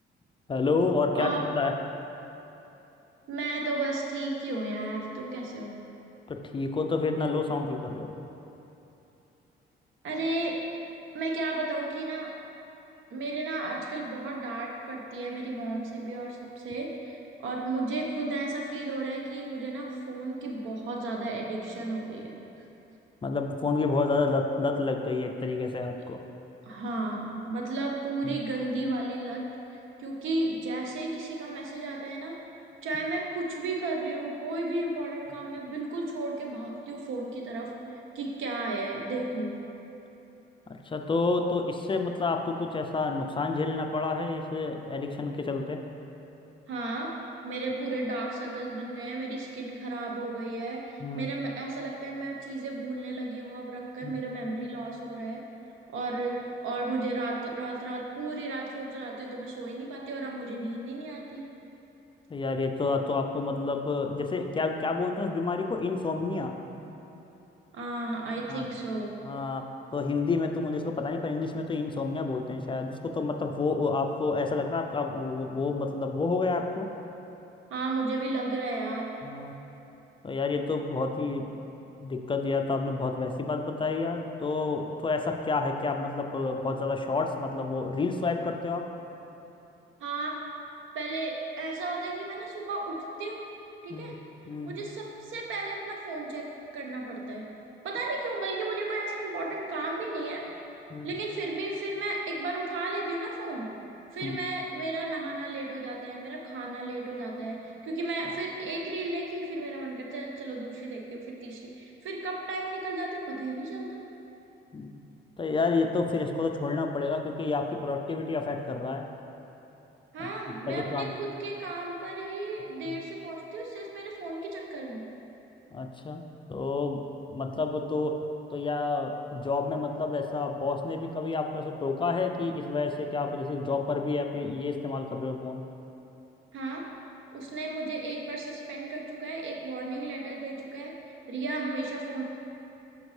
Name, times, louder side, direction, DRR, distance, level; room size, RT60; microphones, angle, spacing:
voice 1, 0.5-1.7 6.3-8.1 23.2-26.2 28.2-28.4 40.7-45.8 51.0-51.3 54.0-54.1 62.3-66.5 68.5-68.6 69.2-69.6 69.9-76.9 79.2-79.6 80.2-81.5 82.0-88.9 93.9-94.2 94.5-94.7 100.9-101.1 104.2-104.4 114.7-114.9 115.4-119.1 120.2-120.3 120.7-121.1 122.9-123.0 125.7-126.2 126.5-127.0 127.3-128.2 128.5-135.6, left 3 dB, 25° left, 4 dB, 0.4 m, -29 dB
voice 2, 1.1-1.5 3.3-5.8 10.0-10.6 11.1-12.4 13.1-22.4 26.6-32.4 32.8-39.6 46.7-55.5 55.9-61.5 67.7-69.2 77.7-79.1 90.0-90.5 90.9-93.4 93.8-94.2 94.6-97.5 97.8-100.5 101.0-103.7 104.1-114.0 120.1-125.1 136.5-136.9 137.3-141.0 141.3-142.2, right 2 dB, 80° right, 0 dB, 0.8 m, -34 dB
6.1 x 5.1 x 3.2 m, 3.0 s
cardioid pair, 90°, 20 cm